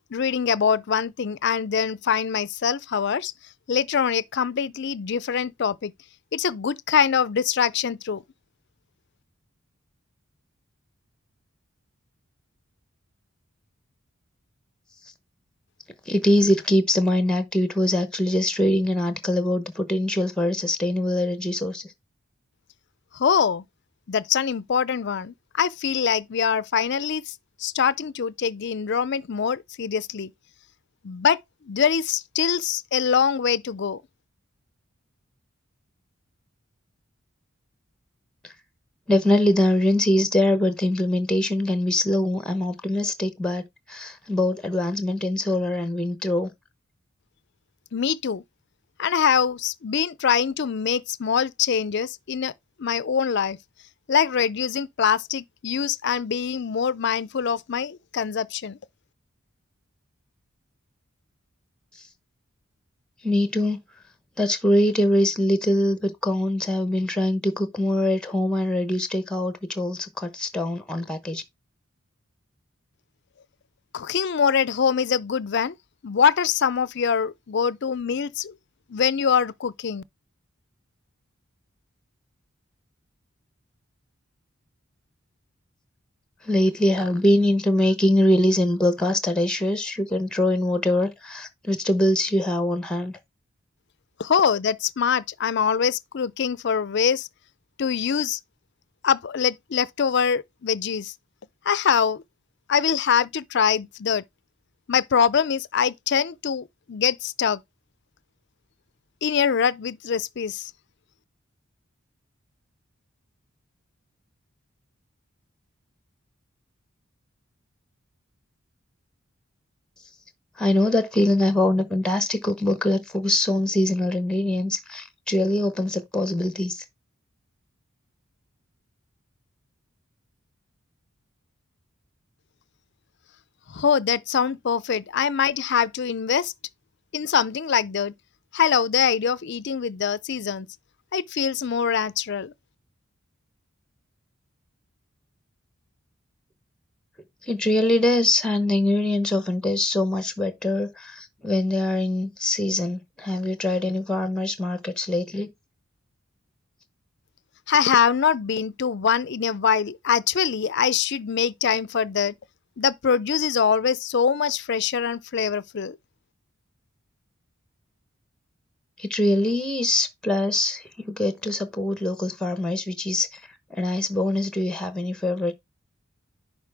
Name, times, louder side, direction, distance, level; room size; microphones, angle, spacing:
voice 1, 0.0-3.3 3.7-5.9 6.3-8.2 23.1-23.6 24.1-27.3 27.6-30.3 31.0-31.4 31.7-34.0 47.9-48.4 49.0-52.5 52.8-53.6 54.1-58.8 73.9-75.7 76.0-78.5 78.9-80.0 94.2-97.3 97.8-98.4 99.0-101.1 101.7-102.2 102.7-104.2 104.9-107.6 109.2-110.7 133.7-136.5 137.1-138.1 138.5-140.7 141.1-142.5 157.7-162.3 162.8-166.0, left 7 dB, 55° left, 0.5 m, -23 dB
voice 2, 16.1-21.9 38.4-38.5 39.1-46.5 63.2-63.8 64.4-71.4 86.4-93.1 120.6-126.8 147.4-155.5 169.0-173.4 173.7-175.5, left 1 dB, 5° left, 0.9 m, -23 dB
10.5 x 4.2 x 3.4 m
head